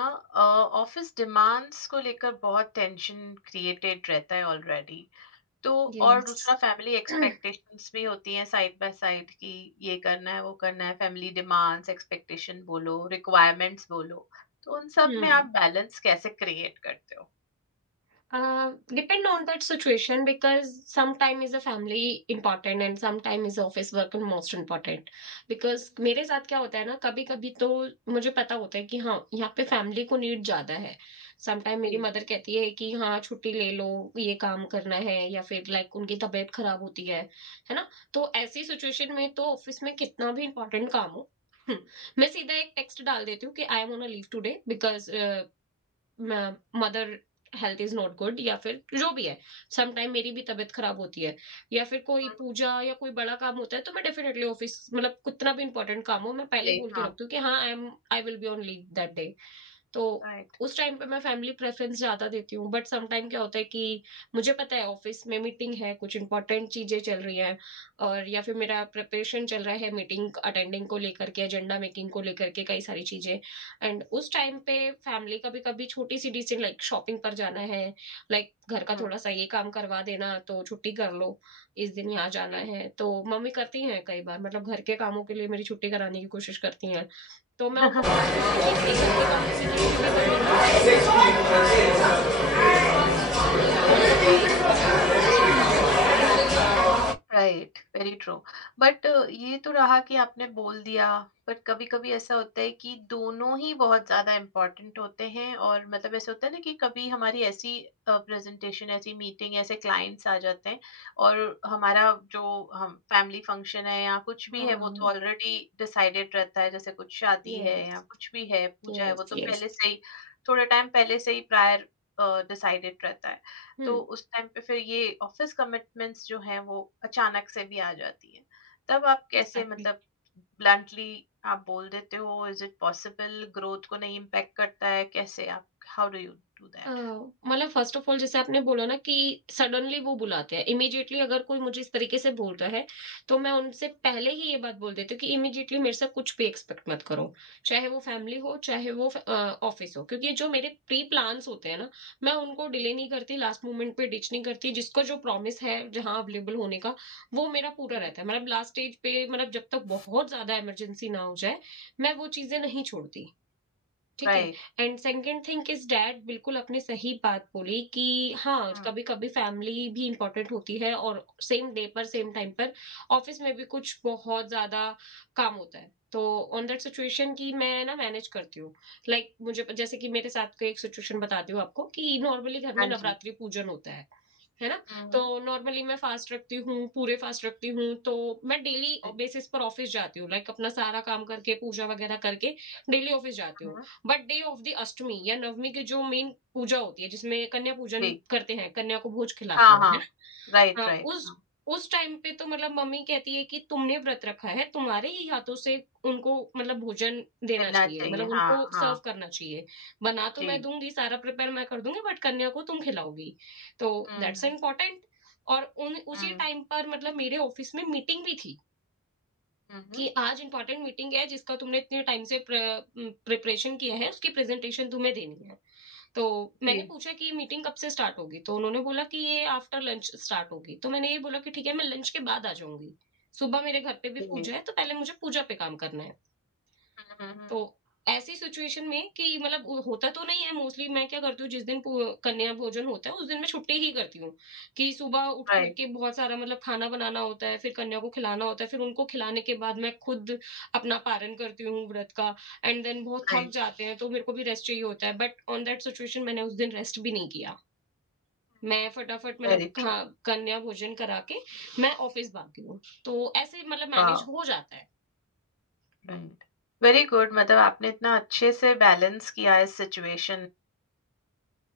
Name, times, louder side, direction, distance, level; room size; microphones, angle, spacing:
voice 1, 0.0-5.2 5.6-7.0 7.4-11.9 12.3-17.2 31.8-32.0 56.6-57.1 60.2-60.4 78.9-79.1 82.5-82.6 87.8-88.2 91.5-91.7 92.9-93.6 93.8-94.1 97.3-97.7 97.9-116.8 117.1-121.8 122.2-126.8 127.1-128.1 128.9-129.9 130.6-135.6 135.9-136.3 136.6-136.9 164.2-164.5 168.8-168.9 182.8-182.9 184.9-185.2 193.6-193.8 198.0-198.1 199.6-200.0 200.5-201.0 207.7-208.9 210.4-210.6 214.1-214.4 216.1-216.4 219.7-220.0 226.7-226.9 234.2-234.5 237.2-237.5 245.5-245.7 253.3-253.5 259.4-259.7 264.0-264.2 266.0-266.3 266.8-270.5, left 5 dB, 85° left, 0.8 m, -26 dB
voice 2, 5.9-6.2 7.1-7.4 15.0-15.4 18.3-41.2 41.7-45.5 46.2-47.2 47.5-60.2 60.6-91.9 93.3-95.9 114.5-115.1 117.5-117.8 118.9-119.6 123.8-124.0 129.8-129.9 136.8-163.3 164.2-184.0 184.6-200.0 200.4-201.3 201.7-215.0 215.5-218.6 219.9-232.9 233.3-236.1 237.5-237.7 238.1-257.6 258.6-264.8, right 2 dB, 70° right, 0.9 m, -30 dB
sound 1, 88.0-97.1, equal, ahead, 0.8 m, -21 dB
3.6 x 2.6 x 3.6 m
head